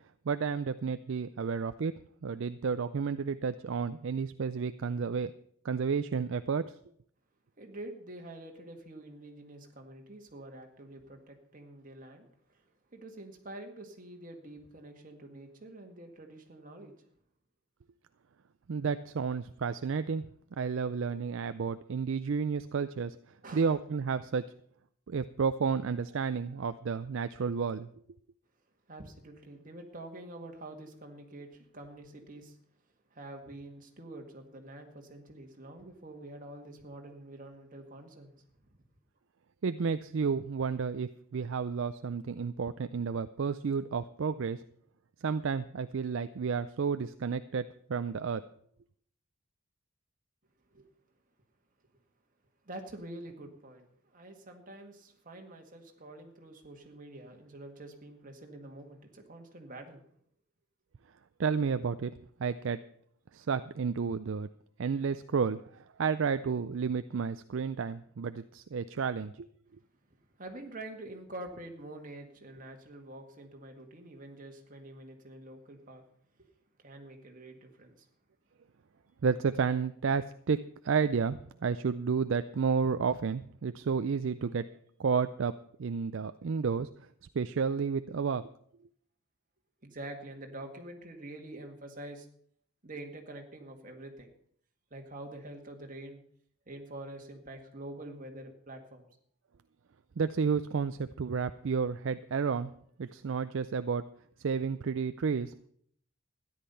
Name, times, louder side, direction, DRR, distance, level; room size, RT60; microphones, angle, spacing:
voice 1, 0.3-1.9 2.2-5.3 5.6-6.6 18.7-20.3 20.6-23.2 23.5-24.4 25.1-27.9 39.6-44.6 45.2-48.4 61.4-62.1 62.4-62.8 63.3-64.5 64.8-69.5 79.2-80.6 80.8-84.7 85.0-85.5 85.8-86.9 87.3-88.4 100.2-102.7 103.0-104.0 104.4-105.7, right 5 dB, 55° right, 12 dB, 0.4 m, -31 dB
voice 2, 7.6-12.6 12.9-16.9 23.4-23.8 28.9-32.6 33.1-38.3 38.7-38.8 50.7-50.9 52.7-60.0 70.4-76.0 76.4-76.5 76.8-78.1 89.8-92.3 92.8-94.3 94.9-96.2 96.7-99.1, right 1 dB, 35° right, 3 dB, 1.9 m, -46 dB
13.5 x 10.5 x 5.6 m, 0.64 s
head